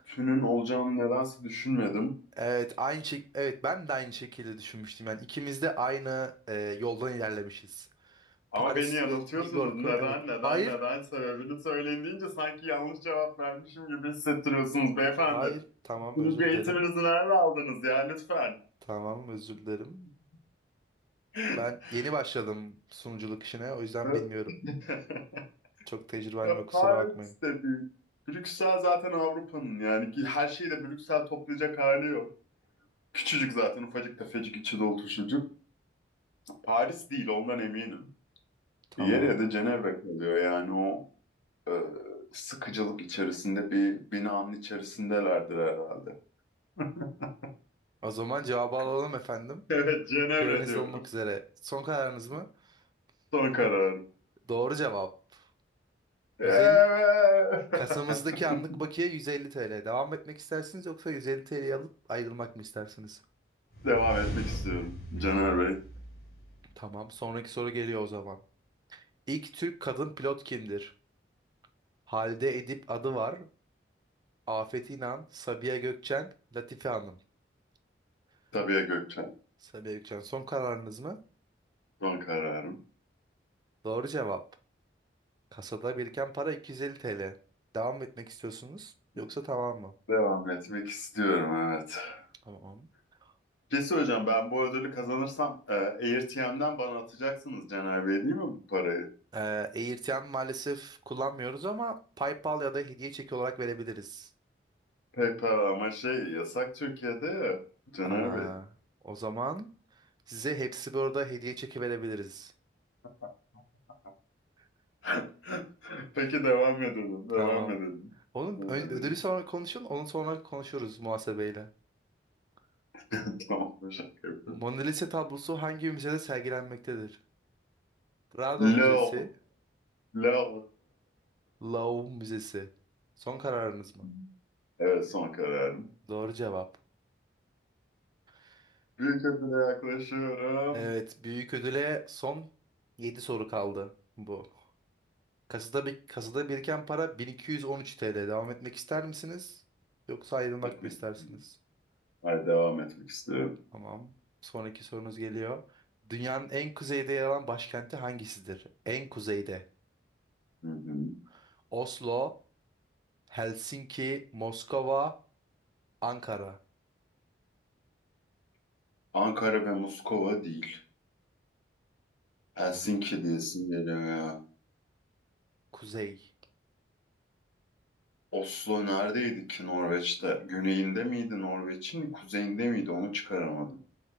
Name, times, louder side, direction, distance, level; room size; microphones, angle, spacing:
voice 1, 0.1-2.1 8.5-15.5 16.2-18.5 21.3-21.6 21.8-22.0 24.0-24.2 24.6-25.4 26.4-27.1 27.4-27.8 28.3-32.3 33.1-35.5 36.7-38.1 39.0-41.0 41.7-46.1 46.8-47.3 49.7-50.9 53.3-54.0 56.4-58.2 63.8-65.8 78.5-79.3 82.0-82.8 90.1-92.2 93.7-99.1 105.2-107.6 107.9-108.5 115.0-118.1 118.6-119.1 122.9-124.6 128.6-129.2 130.1-130.6 134.0-134.2 134.8-135.8 139.0-140.9 150.8-150.9 151.2-151.3 152.2-153.5 160.6-161.1 169.1-170.8 172.6-174.4 178.3-183.8, left 1 dB, 90° left, 0.9 m, -30 dB
voice 2, 2.4-8.3 8.6-10.1 10.4-10.8 15.3-15.6 15.8-16.8 18.9-20.1 21.6-24.4 25.9-27.3 38.9-39.3 48.0-49.6 50.4-52.5 54.5-55.4 56.4-56.8 57.7-63.2 66.8-68.4 68.9-70.9 72.1-73.5 74.5-77.2 79.6-81.2 83.8-84.4 85.5-87.3 87.7-89.9 92.5-92.9 99.3-104.3 108.0-108.7 109.0-109.7 110.3-112.5 117.4-117.7 118.3-121.7 124.5-127.2 128.4-129.3 131.6-132.7 133.3-134.1 136.1-136.7 138.4-138.6 140.7-142.5 143.0-143.9 144.2-144.5 145.5-149.6 150.1-151.6 153.7-154.1 154.4-155.6 156.1-159.6 161.3-161.4 161.7-162.3 163.3-165.1 166.0-166.6 175.7-176.3, right 3 dB, 20° right, 0.3 m, -35 dB
sound 1, 63.7-66.7, right 1 dB, 55° left, 1.0 m, -38 dB
3.9 x 2.8 x 3.4 m
head